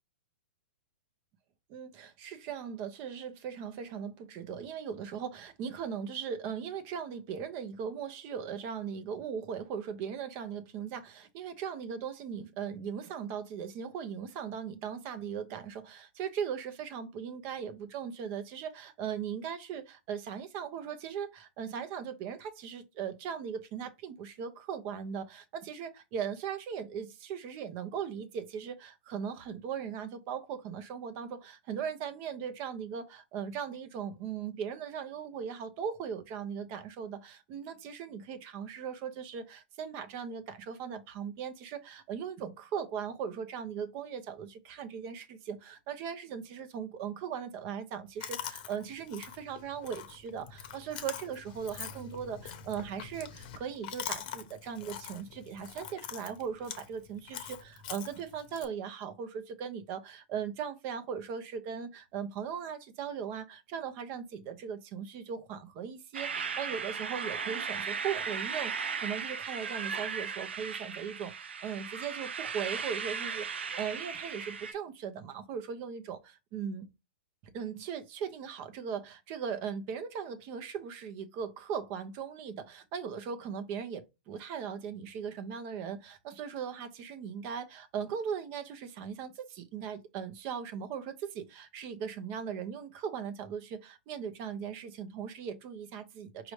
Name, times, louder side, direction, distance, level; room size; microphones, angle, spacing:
voice 1, 1.7-76.9 77.5-96.5, right 7 dB, 40° right, 1.0 m, -39 dB
Chewing mastication, 48.2-58.7, left 9 dB, 50° left, 0.9 m, -44 dB
sound 1, 66.1-74.7, right 6 dB, 90° right, 0.6 m, -36 dB
5.1 x 3.0 x 3.2 m
hypercardioid pair, 130°, 6 cm